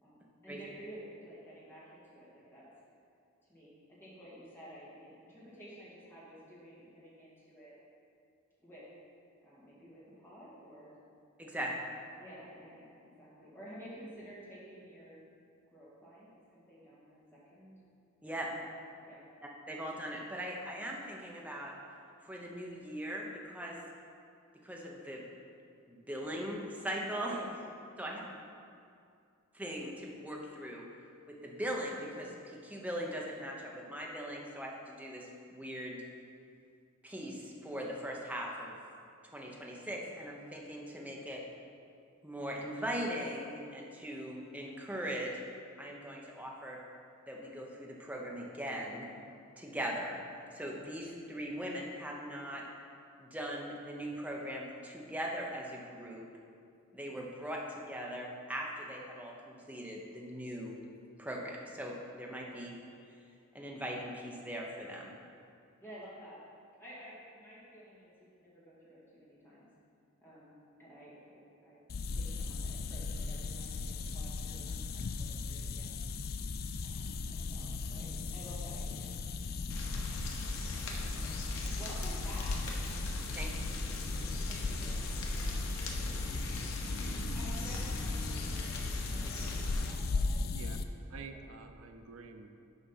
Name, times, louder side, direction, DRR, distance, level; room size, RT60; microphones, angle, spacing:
voice 1, 0.0-2.7 3.4-7.8 8.6-8.9 9.4-10.9 12.2-15.2 15.7-17.8 18.2-18.6 19.1-19.3 27.2-27.5 28.0-28.2 65.8-66.4 66.8-69.7 70.2-71.4 71.6-71.8 72.1-75.9 76.8-79.1 79.5-79.8 80.7-85.5 85.9-86.7 87.3-90.4 91.2-91.4, equal, 10° left, -8 dB, 2.0 m, -53 dB
voice 2, 11.4-11.7 18.2-18.5 19.7-21.7 22.2-23.8 24.6-25.2 25.9-27.3 28.0-28.2 29.5-30.8 31.3-36.0 37.0-38.8 39.2-41.4 42.2-45.3 45.8-46.8 47.3-49.1 49.6-50.2 50.5-52.6 53.2-56.2 56.9-60.8 61.2-62.7 63.5-65.1 83.3-83.5, equal, 5° right, -2 dB, 0.8 m, -40 dB
Fabric Wetting, 71.9-90.8, left 4 dB, 45° left, 0.3 m, -38 dB
sound 1, 79.7-89.9, left 1 dB, 75° left, 1.0 m, -39 dB
voice 3, 90.4-90.8 91.1-92.5, right 4 dB, 75° right, 7 dB, 0.6 m, -48 dB
7.0 x 5.0 x 5.6 m, 2.4 s
head